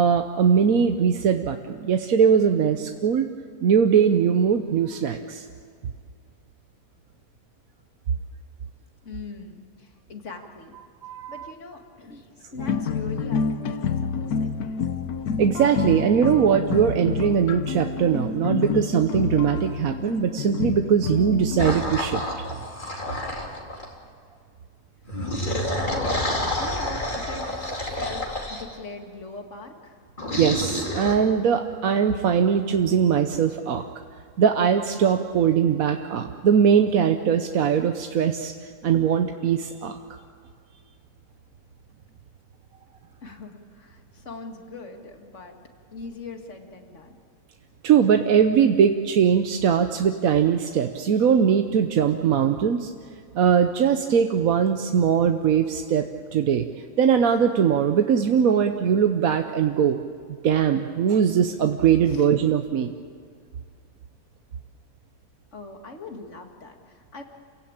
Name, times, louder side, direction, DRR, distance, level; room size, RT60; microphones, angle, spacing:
voice 1, 0.0-3.3 3.6-5.5 11.0-11.5 15.4-22.2 30.4-33.8 34.4-40.2 47.8-52.9 53.3-56.7 57.0-60.0 60.3-62.9, right 7 dB, 65° right, 6 dB, 1.3 m, -21 dB
voice 2, 9.0-10.8 11.3-14.8 25.7-26.2 26.6-30.0 43.2-45.5 45.9-47.2 62.1-62.3 65.5-67.2, left 3 dB, 50° left, 4 dB, 2.4 m, -41 dB
sound 1, 12.6-21.8, left 6 dB, 75° left, 1.4 m, -28 dB
sound 2, 21.6-23.9 25.0-28.6 30.2-31.1, left 1 dB, 30° left, 2.9 m, -29 dB
29.0 x 16.5 x 8.8 m, 2.1 s
omnidirectional pair, 1.6 m